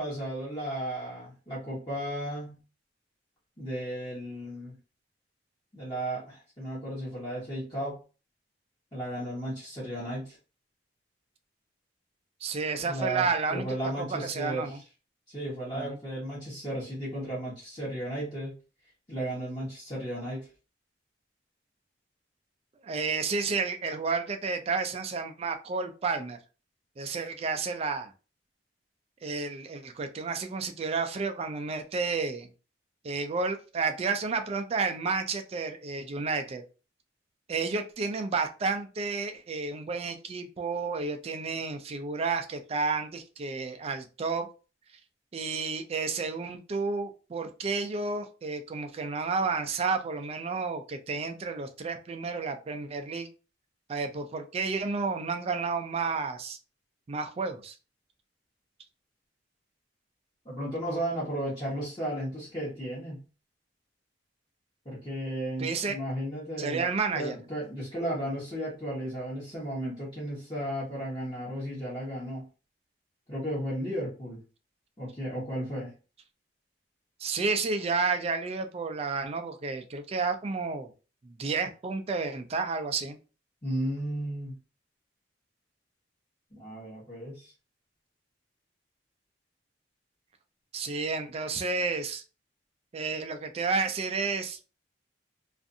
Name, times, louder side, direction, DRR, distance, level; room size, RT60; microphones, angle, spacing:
voice 1, 0.0-2.6 3.6-4.8 5.7-8.0 8.9-10.4 12.8-14.7 15.3-18.5 19.1-20.5 60.4-63.2 64.8-66.8 67.1-72.4 73.3-74.4 75.0-75.9 83.6-84.5 86.5-87.5, right 1 dB, 25° left, -8 dB, 1.0 m, -34 dB
voice 2, 12.4-13.7 14.0-14.8 15.7-16.0 22.8-26.4 27.0-28.1 29.2-32.5 33.0-36.6 37.5-44.5 45.3-53.3 53.9-56.6 57.1-57.8 65.6-65.9 66.6-67.4 77.2-80.9 81.2-83.2 90.7-92.2 92.9-94.6, right 4 dB, 35° right, 7 dB, 0.3 m, -31 dB
2.5 x 2.5 x 2.6 m, 0.34 s
head